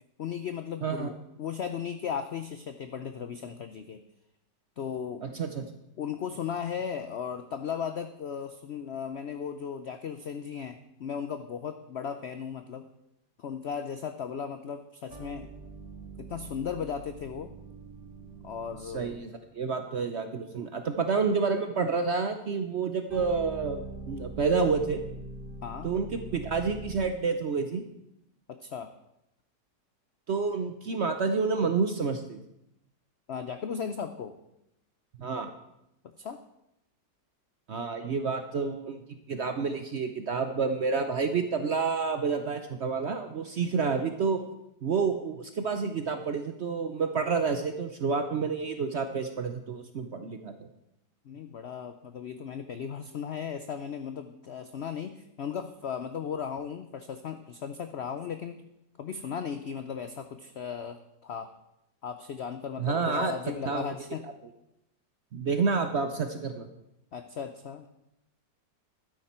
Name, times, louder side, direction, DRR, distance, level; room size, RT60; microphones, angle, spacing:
voice 1, 0.2-4.0 4.8-5.2 6.0-12.9 13.4-15.5 16.2-17.5 18.4-19.2 25.6-25.9 28.5-28.9 33.3-34.4 36.2-36.4 51.3-58.7 59.0-61.5 62.0-64.2 67.1-67.9, left 7 dB, 80° left, 9 dB, 0.6 m, -36 dB
voice 2, 5.2-5.7 18.9-19.3 19.5-23.8 24.1-25.0 25.8-26.1 26.3-27.8 30.3-32.4 35.2-35.5 37.7-39.0 39.3-44.4 44.8-50.7 62.8-63.3 63.6-63.8 65.3-66.7, right 5 dB, 60° right, 7 dB, 0.7 m, -29 dB
sound 1, 15.1-19.5 23.1-27.3, right 2 dB, 25° right, 4.1 m, -43 dB
12.5 x 9.7 x 4.3 m, 0.83 s
omnidirectional pair, 1.9 m